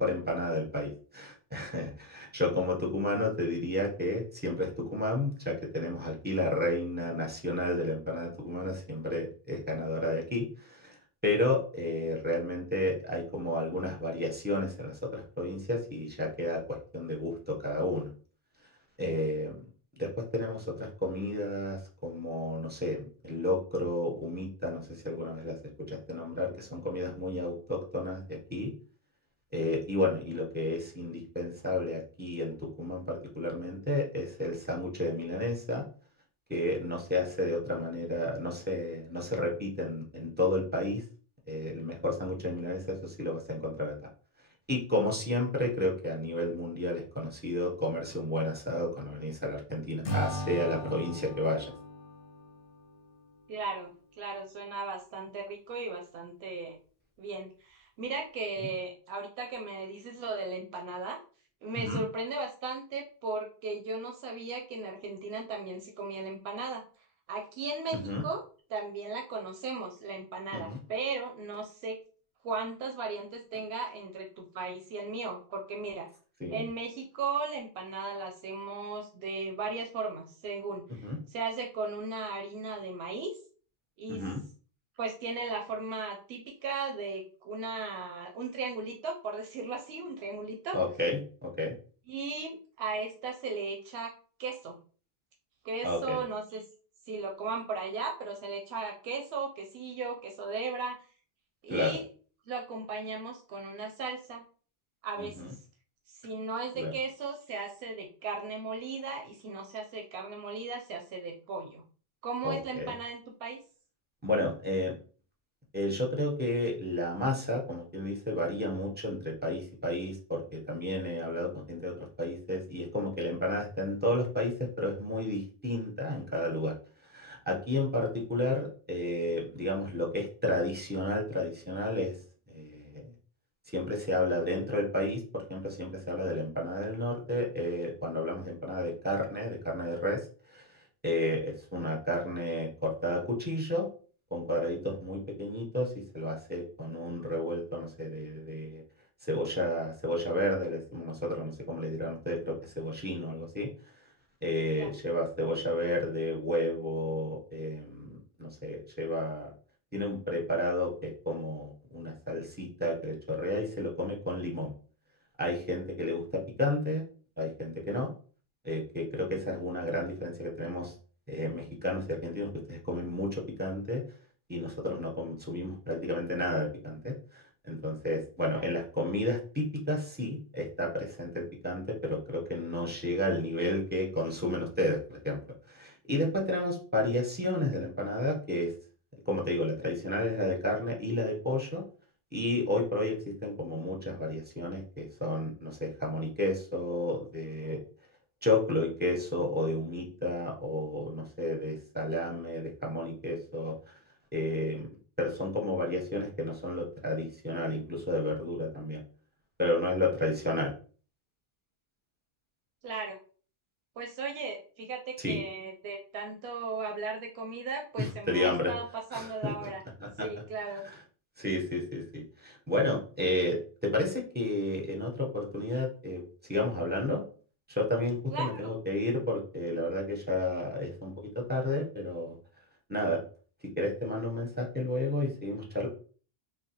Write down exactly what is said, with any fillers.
empanada del país. Yo como tucumano te diría que siempre es Tucumán, ya que tenemos aquí la reina nacional de la empanada tucumana, siempre es ganadora de aquí, pero eh, realmente hay como algunas variaciones en las otras provincias y ya queda cuestión de gusto cada uno. Eh, después tenemos otras comidas como, no sé, el locro, humita, no sé si alguna vez las escuchaste nombrar, que son comidas muy autóctonas de aquí. Eh, y bueno, y lo que es indispensable aquí en Tucumán particularmente es el sándwich de milanesa, que no se hace de otra manera, no se, no se repite en, en todo el país. Eh, el mejor sándwich de milanesa, eso sí lo vas a encontrar acá. Y como siempre, creo que a nivel mundial es conocido comerse un buen asado cuando venís a la Argentina, sea la provincia que vayas. Claro, claro, suena bastante rico y bastante bien. Mira que ahorita que me dices lo de la empanada, me Ujú. sorprende bastante porque yo no sabía que en Argentina también se comía la empanada. Aquí en Ujú, México también la conocemos, la empanada, ujú, pero no sé cuántas variantes tenga entre tu país y el mío, porque mira, en sí, México la empanada la hacemos de varias formas, según ujú, se hace con una harina de maíz y ujú, s- pues tiene la forma típica de una, un triangulito, por decirlo así, un triangulito, ok, ok, y a esta se le echa queso. ok, Queso, no sé s- si lo coman por allá, pero se le echa queso, quesillo, queso de hebra claro, y lo acompañamos con una salsa a ujú, veces. Si no es de claro, queso, se hace de carne molida y si no se hace de carne molida, se hace de pollo. ¿Cómo es la ok. empanada en tu país? Bueno, eh, Eh, yo creo que la masa, como quien dice, varía mucho entre país y país, porque también he hablado con gente de otros países y es como que la empanada está en todos los países, pero es muy distinta en cada lugar. Aquí en particular, eh, digamos, lo que es tradicional, tradicional es, eh, siempre se habla dentro del país, por ejemplo, siempre se habla de la empanada del norte, eh, cuando hablamos de empanada de carne, de carne de res. Eh, es una carne cortada a cuchillo, con cuadraditos muy pequeñitos y se lo hace con un revuelto, no sé, de, de cebolla, cebolla verde, le decimos nosotros, no sé cómo le dirán ustedes, creo que cebollín o algo así. Eh, Ya. lleva cebolla verde, huevo, eh, no sé, lleva, tiene un preparado que es como una salsita que le chorrea y se lo come con limón. Hay gente que le gusta picante, hay gente que no, eh, que creo que esa es una gran diferencia que tenemos eh, mexicanos y argentinos, que ustedes comen mucho picante y nosotros no consumimos prácticamente nada de picante. Entonces, bueno, en las comidas típicas sí está presente el picante, pero creo que no llega al nivel que consumen ustedes, por ejemplo. Y después tenemos variaciones de la empanada, que es, como te digo, la tradicional es la de carne y la de pollo. Y hoy por hoy existen como muchas variaciones que son, no sé, jamón y queso, de choclo y queso, o de humita, o no sé, de salame, de jamón y queso. eh, pero son como variaciones que no son lo tradicional, incluso de verdura también. Pero no es lo tradicional. Claro. Pues oye, fíjate Sí, que de tanto hablar de comida, pues se te me dio ha hambre. estado pasando la hora. Sí, claro. Sí, sí, sí, sí. Bueno, eh, ¿te parece que en otra oportunidad eh, sigamos hablando? Yo también justo me Claro. tengo que ir porque la verdad que ya es un poquito tarde, pero nada, si querés te mando un mensaje luego y seguimos charlando.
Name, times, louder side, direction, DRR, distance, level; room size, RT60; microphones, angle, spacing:
voice 1, 0.0-10.9 11.2-18.1 19.0-19.6 20.0-25.6 25.9-28.7 29.5-35.8 36.5-41.0 41.5-44.0 44.7-51.7 61.7-62.0 68.0-68.2 70.5-70.8 76.4-76.6 81.0-81.2 84.1-84.4 90.7-91.7 95.8-96.2 101.7-101.9 105.2-105.5 106.7-106.9 112.4-112.9 114.2-114.9 115.7-126.7 127.1-132.2 132.5-133.1 133.7-135.2 135.5-140.2 140.5-140.6 141.0-143.9 144.3-148.8 149.3-153.7 154.4-159.5 159.9-164.7 165.4-166.2 166.6-167.0 167.4-168.1 168.6-170.9 171.3-174.0 174.5-185.4 185.7-188.7 189.3-191.8 192.3-197.8 198.4-203.7 204.3-204.9 205.2-209.0 209.6-210.7 215.2-215.4 218.0-218.7 219.1-219.7 220.0-220.3 220.8-221.0 221.4-226.2 226.5-227.2 227.8-232.4 232.9-233.2 233.8-235.9, left 1 dB, 15° right, 0 dB, 0.5 m, -32 dB
Acoustic guitar / Strum, 50.0-53.3, left 1 dB, 45° left, 0.5 m, -37 dB
voice 2, 53.5-53.9 54.2-56.8 57.2-61.2 61.6-66.8 67.3-68.4 68.7-72.0 72.4-76.1 76.5-83.3 84.0-84.2 85.0-90.8 92.1-94.1 94.4-94.8 95.6-96.6 97.1-101.0 101.6-102.0 102.5-104.4 105.0-105.5 106.2-111.8 112.2-113.6 154.8-154.9 178.5-178.6 212.8-213.2 214.0-218.9 219.1-219.8 220.2-220.8 228.3-228.6, right 4 dB, 85° right, 1 dB, 0.8 m, -36 dB
3.1 x 2.2 x 2.7 m, 0.39 s
omnidirectional pair, 1.0 m